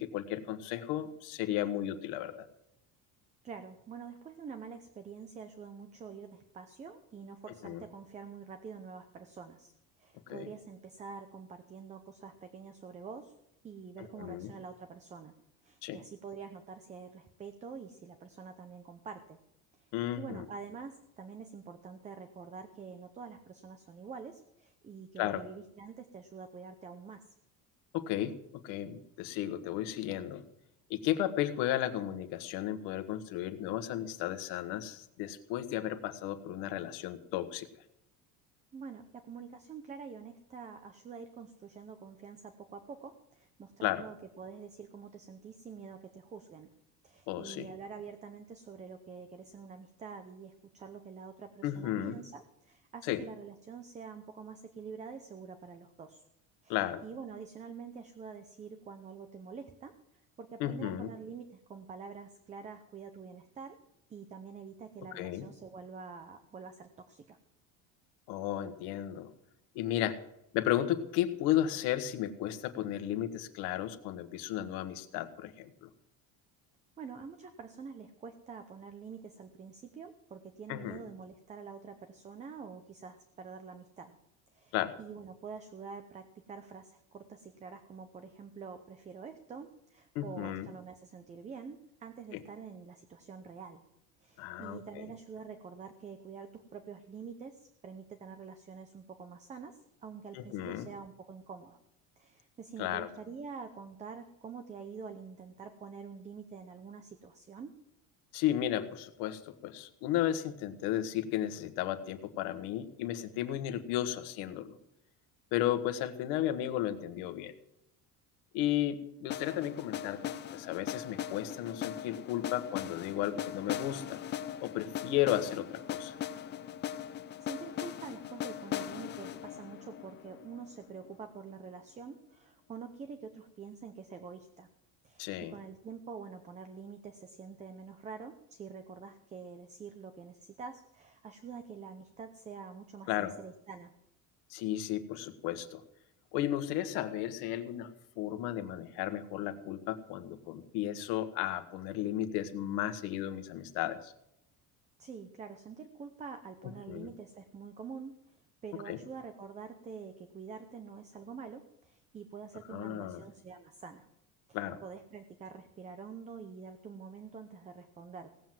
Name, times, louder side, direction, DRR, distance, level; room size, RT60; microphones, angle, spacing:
voice 1, 0.0-2.5 7.6-7.8 10.3-10.5 14.2-14.5 15.8-16.0 19.9-20.4 25.2-25.4 27.9-30.4 30.9-37.7 43.8-44.0 47.3-47.7 51.6-52.2 53.0-53.2 56.7-57.0 60.6-61.1 65.1-65.4 68.3-69.3 69.7-70.2 70.5-75.9 80.7-81.0 84.7-84.9 90.1-90.7 92.3-92.4 94.4-95.0 100.3-100.9 102.8-103.1 108.3-114.8 115.5-117.5 118.5-124.2 124.6-126.1 135.2-135.5 143.1-143.3 144.5-145.8 146.3-147.9 148.2-154.1 156.9-157.1 158.9-159.0 162.7-163.2 164.5-164.8, left 12 dB, 90° left, 9 dB, 1.4 m, -34 dB
voice 2, 3.4-9.7 10.0-13.3 13.6-15.3 15.6-19.4 19.7-19.9 20.2-27.3 38.7-46.7 47.0-56.2 56.6-56.8 57.0-63.8 64.1-67.4 77.0-84.2 84.5-93.8 94.2-101.8 102.2-107.7 127.4-134.7 135.0-143.9 155.0-164.0 164.5-168.3, right 5 dB, 20° right, 9 dB, 0.7 m, -47 dB
sound 1, 119.3-131.2, left 10 dB, 30° left, 0.6 m, -40 dB
17.0 x 7.7 x 7.4 m, 0.81 s
cardioid pair, 175°, 37 cm